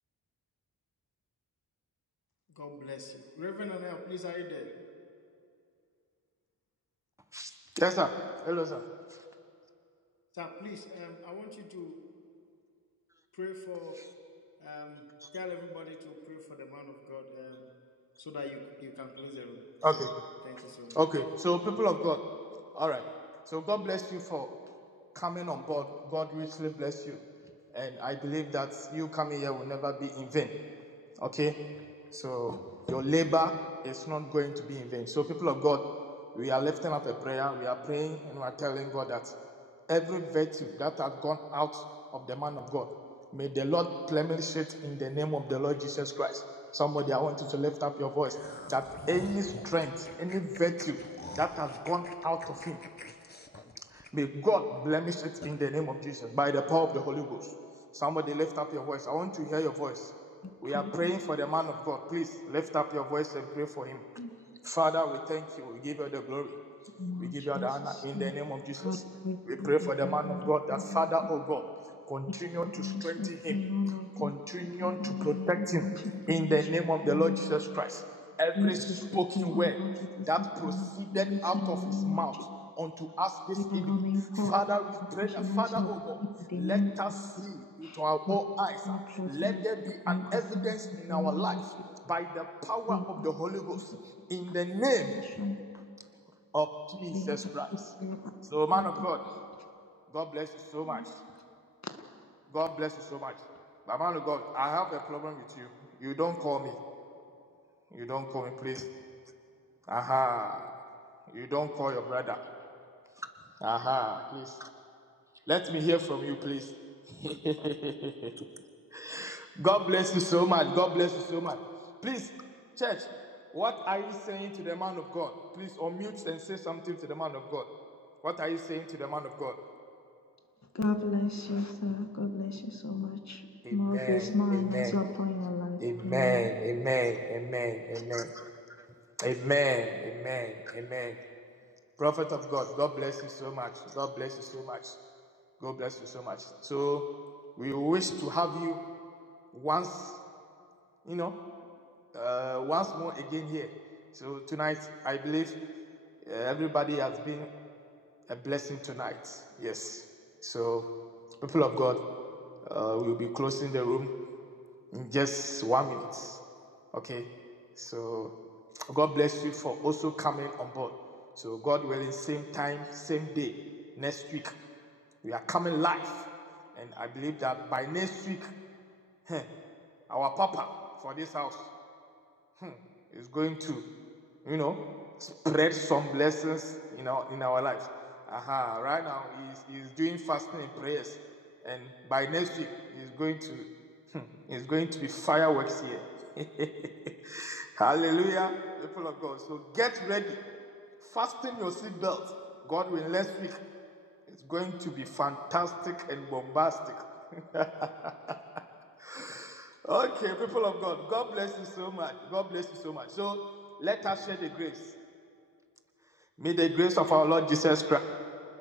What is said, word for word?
God bless you. Reverend Anel, please, are you there? Yes, sir. Hello, sir. Sir, please, um, I want you to pray for, um, tell everybody to pray for the man of God um, so that you, you can close the room. Okay. Thank you so much. Okay, so people of God, all right. So God bless you for coming on board. God richly bless you. And I believe that you coming here will never be in vain. Okay? So your labor is not going to be in vain. So people of God, we are lifting up a prayer. We are praying and we are telling God that every virtue that has gone out of the man of God, may the Lord plenish it in the name of the Lord Jesus Christ. Somebody, I want you to lift up your voice. That any strength, any virtue that has gone out of him, may God blemish it in the name of Jesus by the power of the Holy Ghost. Somebody lift up your voice. I want to hear your voice. We are praying for the man of God. Please lift up your voice and pray for him. Father, we thank you. We give you the glory. We give you the honor in the name of Jesus. We pray for the man of God, that Father, oh God, continue to strengthen him, continue to protect him in the name of the Lord Jesus Christ. Every spoken word that proceeded out of his mouth unto us this evening, Father, we pray that, Father, oh God, let us see with our own eyes. Let there be an evidence in our life by the power of the Holy Ghost in the name of Jesus Christ. So, man of God, God bless you so much. God bless you so much. But man of God, I have a problem with you. You don't call me. You don't call me, please. Aha. You don't call your brother. Aha, please. Let me hear from you, please. God bless you so much. God bless you so much. Please, church, what are you saying to the man of God? Please unmute and say something to the man of God. What are you saying to the man of God? God bless you, sir. God bless you so much. Amen. More of his mind to upon your life. Amen. Amen. Amen. Amen. Amen. Amen. Amen. Prophet of God, God bless you so much. God bless you so much. God bless you so much. So we wish to have you once, you know, uh, once more again here. So tonight, I believe uh, everybody has been a blessing tonight. Yes. So, people of God, uh, we'll be closing the room in just one minute. Okay. So, God bless you for also coming on board. So, God willing, same time, same day, next week, we are coming live. And I believe that by next week, huh, our Papa for this house hmm, is going to, you know, spread some blessings in our, in our lives. Aha, right now he's, he's doing fasting and prayers. And by next week, he's going to, hmm, he's going to be fireworks here. Hallelujah, people of God. So get ready. Fasten your seatbelt. God will next week. It's going to be fantastic and bombastic. Okay, people of God. God bless you so much. God bless you so much. So let us share the grace. May the grace of our Lord Jesus Christ,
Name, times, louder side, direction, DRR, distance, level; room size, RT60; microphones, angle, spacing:
voice 1, 2.5-4.7 10.3-12.0 13.3-14.0 14.6-15.0 15.3-17.7 18.2-19.6 19.9-20.0 20.4-21.0, left 4 dB, 75° left, 5 dB, 2.0 m, -42 dB
voice 2, 7.8-8.1 8.4-8.8 9.1-9.2 19.8-20.1 20.9-22.2 22.7-23.0 23.5-24.5 25.1-27.2 27.7-30.5 31.2-31.5 32.1-32.6 32.9-33.5 33.8-35.8 36.3-39.2 39.9-41.8 42.1-42.9 43.3-46.4 46.7-48.4 48.7-51.0 51.3-52.8 53.9-57.5 57.9-60.1 60.6-64.0 64.6-66.5 67.2-69.0 69.5-71.6 72.1-73.5 74.2-75.9 76.3-78.0 78.4-79.7 80.3-82.3 82.8-83.8 84.5-86.2 86.5-87.1 87.4-89.0 89.3-91.5 92.1-93.9 94.3-95.1 96.5-97.7 98.5-99.2 100.1-101.2 102.5-103.3 103.9-105.7 106.0-106.7 107.9-108.9 109.9-110.7 111.3-112.4 113.6-114.7 115.5-116.7 117.1-118.1 118.9-121.6 122.0-122.2 122.8-123.1 123.5-127.6 128.2-129.5 133.6-134.2 134.5-134.9 135.8-138.3 139.2-141.2 142.0-144.9 145.6-147.0 147.6-148.8 149.5-150.2 151.0-151.3 152.1-153.7 154.1-154.8 155.0-155.5 156.3-157.5 158.3-160.0 160.4-160.9 161.4-162.0 162.7-164.1 164.9-166.4 166.9-167.3 167.8-168.3 168.7-170.9 171.4-173.5 174.0-174.5 175.2-176.2 176.8-178.5 179.3-179.5 180.1-180.7 181.0-181.7 182.6-182.8 183.1-183.8 184.4-184.8 185.2-187.8 188.3-191.2 191.6-193.6 194.1-196.0 196.4-198.5 198.8-200.4 201.0-202.2 202.6-203.6 204.3-206.9 207.3-208.4 209.0-213.4 213.8-214.8 216.4-218.0, equal, 10° right, 6 dB, 1.5 m, -32 dB
sound 1, 48.2-54.5 54.9-55.0 55.4-55.6, left 2 dB, 25° left, 1.5 m, -46 dB
voice 3, 60.4-61.1 64.2-64.3 67.0-68.3 68.8-69.0 69.2-70.4 70.7-71.1 72.8-74.3 74.8-75.9 76.3-76.7 77.0-77.6 78.6-79.9 80.2-80.3 80.6-82.3 83.6-84.5 85.2-85.9 86.5-86.9 87.4-87.5 87.8-88.4 88.8-89.6 90.1-90.8 91.1-91.6 92.9-93.3 93.7-93.8 95.4-95.6 97.1-97.4 98.0-98.3 98.7-98.9 100.8-101.0 101.8-101.9 130.7-136.5, left 3 dB, 45° left, 6 dB, 2.0 m, -33 dB
29.0 x 20.0 x 6.8 m, 2.4 s
wide cardioid pair, 85°, 37 cm